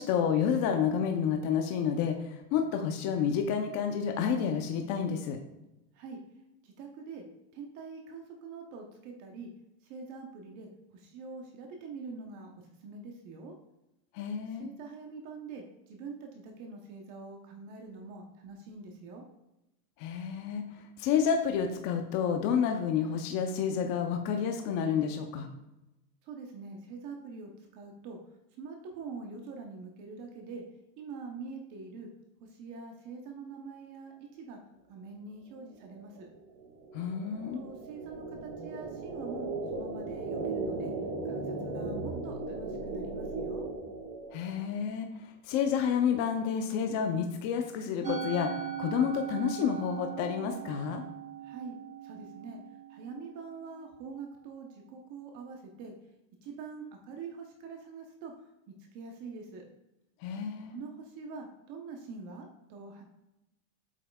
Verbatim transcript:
と夜空を眺めるのが楽しいので、もっと星を身近に感じるアイデアが知りたいんです。はい、自宅で天体観測ノートをつけたり、星座アプリで星を調べてみるのがおすすめですよ。へえ。星座早見版で自分たちだけの星座を考えるのも楽しいんですよ。へえ。星座アプリを使うと、どんな風に星や星座がわかりやすくなるんでしょうか？そうですね。星座アプリを使うと、スマートフォンを夜空に向けるだけで、今見えている星や星座の名前や位置が画面に表示されます。うーあと、ん。星座の形や神話もその場で読めるので、観察がもっと楽しくなりますよ。へえ。星座早見版で星座を見つけやすくするコツや、子供と楽しむ方法ってありますか？はい、そうですね。早見版は方角と時刻を合わせて、一番明るい星から探すと見つけやすいです。へえ。この星はどんな神話と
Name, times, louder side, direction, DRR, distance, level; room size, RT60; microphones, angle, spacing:
voice 1, 0.0-5.4 14.1-14.7 20.0-20.6 21.0-25.5 36.9-37.6 44.3-45.1 45.4-51.0 60.2-60.8, left 7 dB, 40° left, 4 dB, 0.7 m, -30 dB
voice 2, 6.6-7.2 7.5-9.5 9.8-12.5 12.8-13.5 14.5-19.2 26.2-28.2 28.6-30.6 31.0-32.1 32.6-34.6 34.9-36.3 37.5-40.9 41.2-43.7 51.4-51.8 52.0-52.6 52.9-55.9 56.4-58.3 58.9-59.6 60.7-63.0, right 4 dB, 40° right, 2 dB, 0.9 m, -44 dB
sound 1, 35.8-44.6, right 3 dB, 75° right, 1.4 m, -37 dB
Musical instrument, 48.0-54.4, right 9 dB, 15° right, 0.8 m, -40 dB
8.2 x 5.6 x 2.3 m, 0.93 s
supercardioid pair, 155°, 45 cm